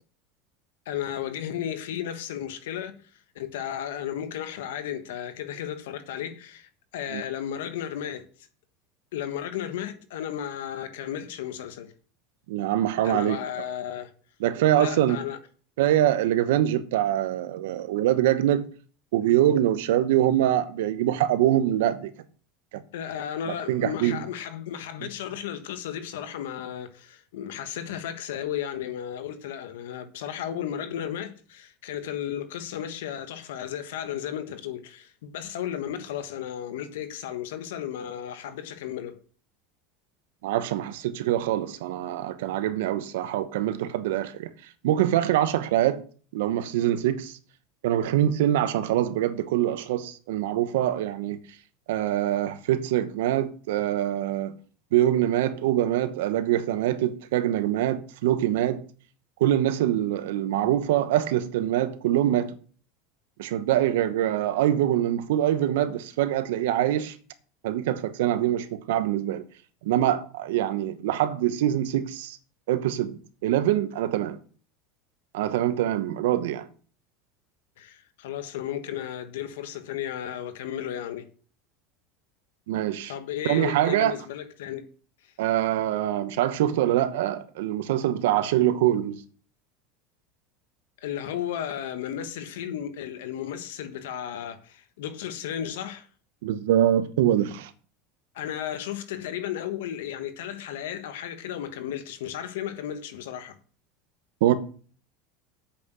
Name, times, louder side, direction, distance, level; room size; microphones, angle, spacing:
voice 1, 0.8-2.9 3.3-8.3 9.1-11.9 13.0-14.1 14.8-15.4 22.9-39.2 77.8-81.3 83.1-84.8 85.2-85.3 91.0-96.1 98.3-103.6, left 10 dB, 85° left, 1.4 m, -34 dB
voice 2, 12.5-13.4 14.4-15.2 15.8-18.6 19.1-22.1 23.5-24.2 40.4-44.5 44.8-46.0 46.3-47.4 47.8-51.4 51.9-54.6 54.9-58.8 59.4-62.5 63.4-67.1 67.6-69.4 69.8-72.4 72.7-74.4 75.3-76.7 82.7-83.1 83.4-84.1 85.4-89.2 96.4-97.7 104.4-104.5, right 12 dB, 85° right, 1.1 m, -24 dB
8.4 x 6.1 x 8.1 m
supercardioid pair, 115°, 0 cm